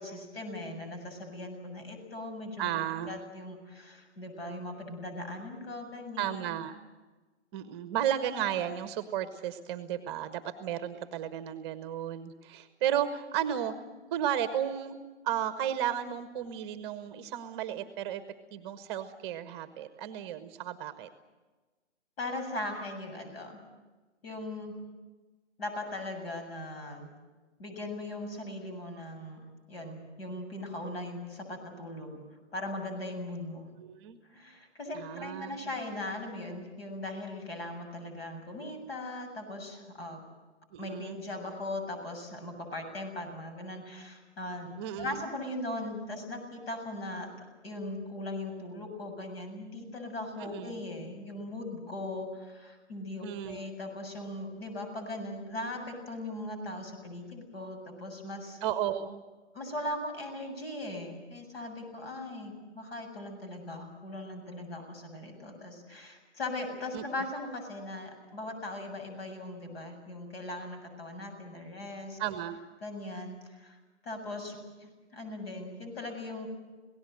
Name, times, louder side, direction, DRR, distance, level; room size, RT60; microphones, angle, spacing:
voice 1, 0.0-2.7 3.1-6.2 6.5-6.6 22.2-23.6 24.2-24.7 25.6-27.1 27.6-29.4 29.7-32.2 32.5-33.7 34.3-40.2 40.8-44.7 45.0-47.3 47.6-58.6 59.5-72.2 72.8-73.8 74.0-76.5, left 2 dB, 55° left, 6 dB, 7.4 m, -39 dB
voice 2, 2.6-3.2 6.2-6.7 7.5-13.7 14.1-15.0 15.2-18.2 18.5-21.1 33.8-34.2 34.9-35.7 40.7-41.2 44.8-45.3 50.4-50.8 53.2-53.7 58.6-59.2 66.9-67.1 72.2-72.6, right 10 dB, 25° right, 11 dB, 1.1 m, -33 dB
27.0 x 18.0 x 7.8 m, 1.3 s
figure-of-eight pair, 135°, 35 cm